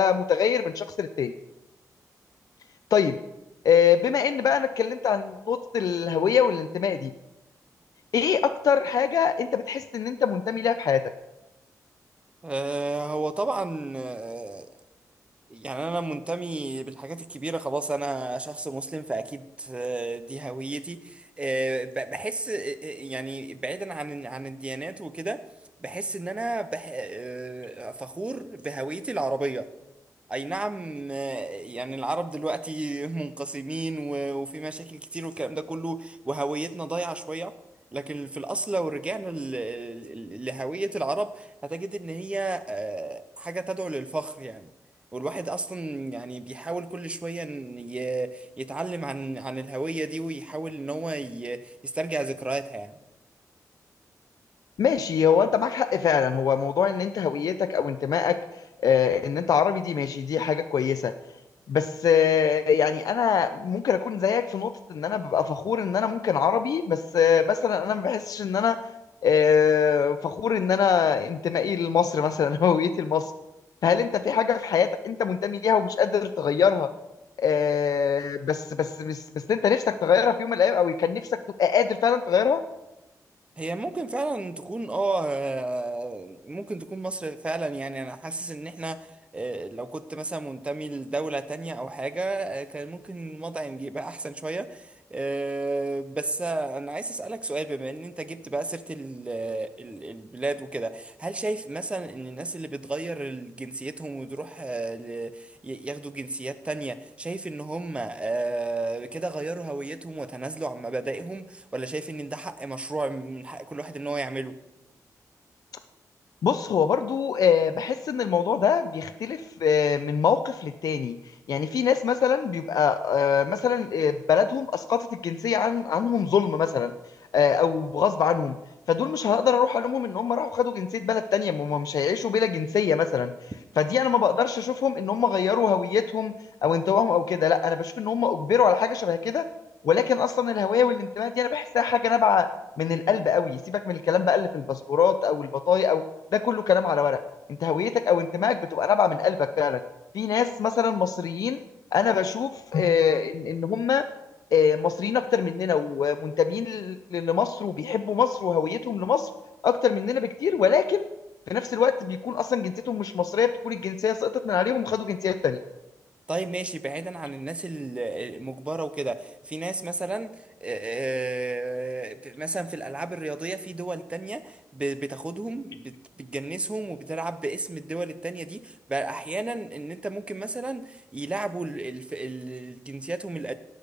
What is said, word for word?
متغير من شخص للتاني. طيب بما ان بقى انا اتكلمت عن نقطه الهويه والانتماء دي، ايه اكتر حاجه انت بتحس ان انت منتمي ليها في حياتك؟ آه، هو طبعا آه، يعني انا منتمي بالحاجات الكبيره. خلاص انا شخص مسلم فاكيد آه، دي هويتي. آه، ب- بحس آه، آه، يعني بعيدا عن عن الديانات وكده، بحس ان انا بح آه، فخور بهويتي العربيه. اي نعم. آه، يعني العرب دلوقتي منقسمين و- وفي مشاكل كتير والكلام ده كله، وهويتنا ضايعة شوية. لكن في الاصل لو رجعنا ل- ل- لهوية العرب، هتجد ان هي آه، حاجة تدعو للفخر يعني. والواحد اصلا يعني بيحاول كل شوية إن ي- يتعلم عن عن الهوية دي، ويحاول ان هو ي- يسترجع ذكرياتها يعني. ماشي، هو انت معاك حق فعلا. هو موضوع ان انت هويتك او انتمائك آه، ان انت عربي، دي ماشي، دي حاجه كويسه. بس آه، يعني انا ممكن اكون زيك في نقطه ان انا ببقى فخور ان انا ممكن عربي، بس آه، مثلا انا ما بحسش ان انا آه، فخور ان انا انتمائي لمصر مثلا هويتي لمصر. فهل انت في حاجه في حياتك انت منتمي ليها ومش قادر تغيرها؟ آه، بس بس بس بس انت نفسك تغيرها في يوم من الايام، او كان نفسك تبقى قادر فعلا تغيرها؟ هي ممكن فعلا تكون اه آه، ممكن تكون مصر فعلا. يعني انا حاسس ان احنا آه، لو كنت مثلا منتمي لدولة تانية او حاجة، آه، كان ممكن الوضع يبقى احسن شوية. آه، بس آه، انا عايز اسألك سؤال، بما ان انت جبت بقى سيرة ال- ال- البلاد وكده. هل شايف مثلا ان الناس اللي بتغير جنسيتهم وتروح آه، ل- ي- ياخدوا جنسيات تانية، شايف ان هم آه، كده غيروا هويتهم وتنازلوا عن مبادئهم، ولا شايف ان ده حق مشروع من حق كل واحد ان هو يعمله؟ بص، هو برضو آه، بحس ان الموضوع ده بيختلف آه، من موقف للتاني. يعني في ناس مثلا بيبقى آه، مثلا آه، بلدهم اسقطت الجنسيه عن عنهم ظلم مثلا، آه، او بغصب عنهم. فدول مش هقدر اروح الومهم ان هم راحوا خدوا جنسيه بلد تانية، ما هم مش هيعيشوا بلا جنسيه مثلا. فدي انا ما بقدرش اشوفهم ان هم غيروا هويتهم او انتمائهم او كده. لا، انا بشوف ان هم اجبروا على حاجه شبه كده. ولكن اصلا الهويه والانتماء دي انا بحسها حاجه نابعه من القلب قوي. سيبك من الكلام بقى اللي في الباسبورات او البطايق، او ده كله كلام على ورق. انت هويتك او انتمائك بتبقى نابعه من قلبك فعلا. في ناس مثلا مصريين انا بشوف آه، ان إن هم آه، مصريين اكتر مننا ومنتمين ل- لمصر وبيحبوا مصر وهويتهم لمصر اكتر مننا بكتير. ولكن في نفس الوقت بيكون اصلا جنسيتهم مش مصريه، بتكون الجنسيه سقطت من عليهم وخدوا جنسيات تانيه. طيب ماشي، بعيدا عن الناس ال- المجبرة وكده، في ناس مثلا آه، آه، مثلا في الألعاب الرياضية في دول تانية ب- بتاخدهم، بت- بتجنسهم وبتلعب باسم الدول التانية دي. بقى أحيانا إن أنت ممكن مثلا يلعبوا ال- الف- ال- جنسياتهم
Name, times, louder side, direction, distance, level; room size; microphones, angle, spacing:
voice 1, 0.0-1.3 2.9-3.2 3.6-7.1 8.1-11.0 54.8-58.4 58.8-61.1 61.7-68.8 69.2-73.3 73.8-76.9 77.4-82.6 116.4-121.2 121.5-126.9 127.3-128.6 128.9-133.3 133.8-136.3 136.6-139.4 139.8-142.5 142.8-146.0 146.3-147.2 147.6-149.8 150.1-151.6 151.9-154.0 154.5-159.3 159.6-161.0 161.5-165.6, left 7 dB, 70° left, 0.5 m, -23 dB
voice 2, 12.4-14.7 15.5-25.4 25.8-29.7 30.3-37.5 37.9-44.7 45.1-53.0 83.6-114.6 166.3-183.5, right 2 dB, 20° right, 0.7 m, -32 dB
17.5 x 6.5 x 5.2 m
wide cardioid pair, 155°, 7 cm